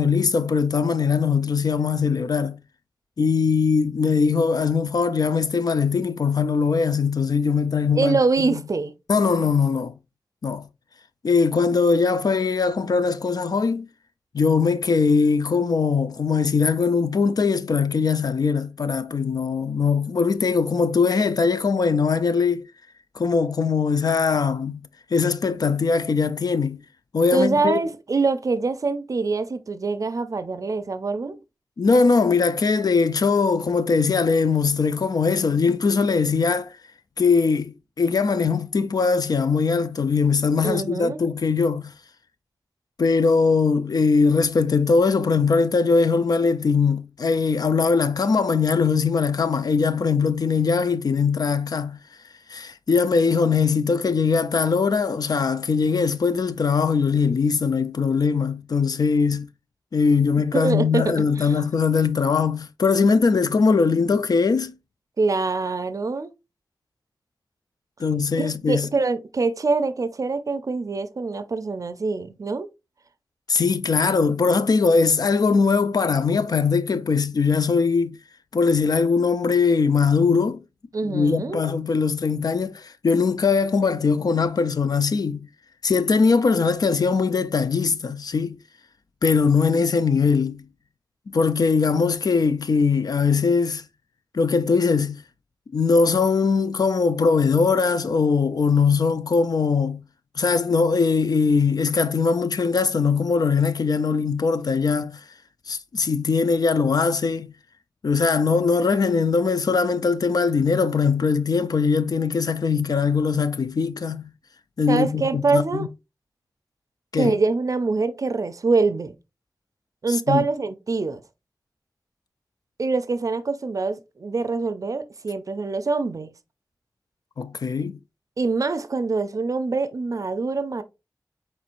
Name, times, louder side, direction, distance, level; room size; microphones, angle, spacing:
voice 1, 0.0-2.6 3.2-8.6 9.1-9.9 10.4-10.7 11.2-13.9 14.3-22.7 23.2-24.8 25.1-26.8 27.1-27.8 31.8-36.7 37.2-41.8 43.0-52.0 52.5-59.5 59.9-64.8 68.0-68.9 73.5-78.2 78.5-80.6 81.0-85.4 85.8-88.6 89.2-90.6 91.3-93.8 94.3-95.2 95.7-100.0 100.4-105.2 105.7-107.5 108.0-114.3 114.8-115.9 117.1-117.3 120.3-120.4 127.4-128.0, left 5 dB, 65° left, 0.4 m, -21 dB
voice 2, 8.0-8.9 27.3-31.4 40.6-41.2 60.5-61.5 65.2-66.3 68.4-72.7 80.9-81.6 114.9-115.9 117.2-119.1 120.0-121.2 122.8-126.3 128.4-130.8, right 3 dB, 50° right, 0.5 m, -24 dB
4.4 x 4.1 x 2.5 m
wide cardioid pair, 90°, 7 cm